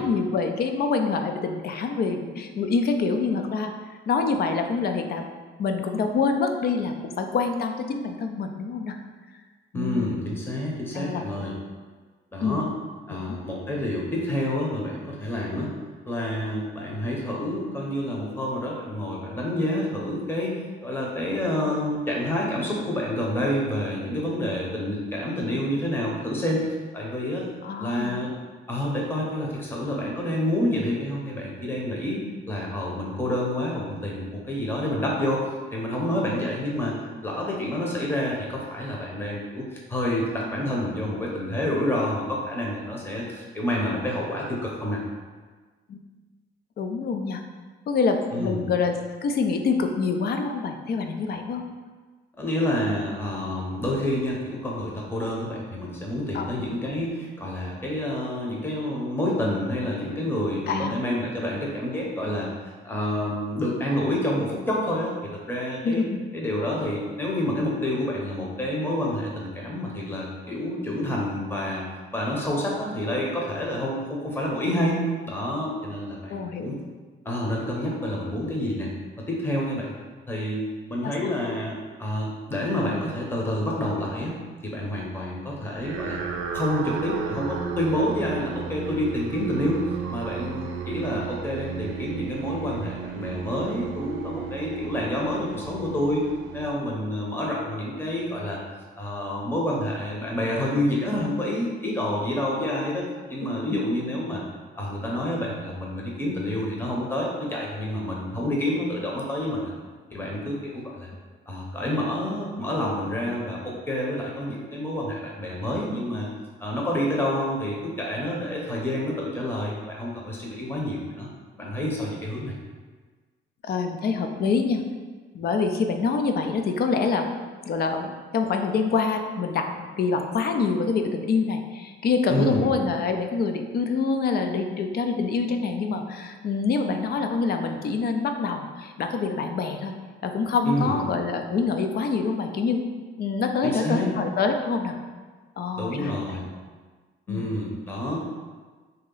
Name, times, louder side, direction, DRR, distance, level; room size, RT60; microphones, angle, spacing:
voice 1, 0.0-3.7 4.1-5.2 5.6-9.0 9.7-10.3 10.9-11.2 12.4-12.7 13.2-13.4 27.6-28.2 45.9-46.0 46.8-47.4 47.9-49.0 49.2-51.7 56.3-56.5 60.7-61.0 65.8-66.2 76.3-76.8 81.0-81.3 103.7-103.8 123.6-124.8 125.3-127.3 127.7-139.9 140.2-142.8 143.2-145.0 145.6-146.4 147.3-147.5, left 4 dB, 50° left, 5 dB, 0.5 m, -26 dB
voice 2, 9.7-11.6 12.3-12.7 13.1-15.7 16.1-26.7 26.9-27.5 27.8-28.3 28.7-37.0 37.2-45.0 48.3-48.7 52.4-62.5 62.8-66.0 66.3-71.8 72.1-76.7 77.2-78.9 79.2-79.9 80.3-84.3 84.6-86.2 86.5-89.8 90.1-96.3 96.5-98.6 99.0-103.0 103.3-104.4 104.8-109.7 110.1-111.1 111.5-116.3 116.6-121.3 121.5-122.5 132.3-132.7 140.6-141.0 143.6-144.1 145.8-146.5 147.3-148.3, left 1 dB, 10° left, -3 dB, 0.8 m, -28 dB
sound 1, 85.8-97.2, right 7 dB, 85° right, 0.4 m, -34 dB
3.1 x 2.9 x 3.8 m, 1.4 s
cardioid pair, 90°, 20 cm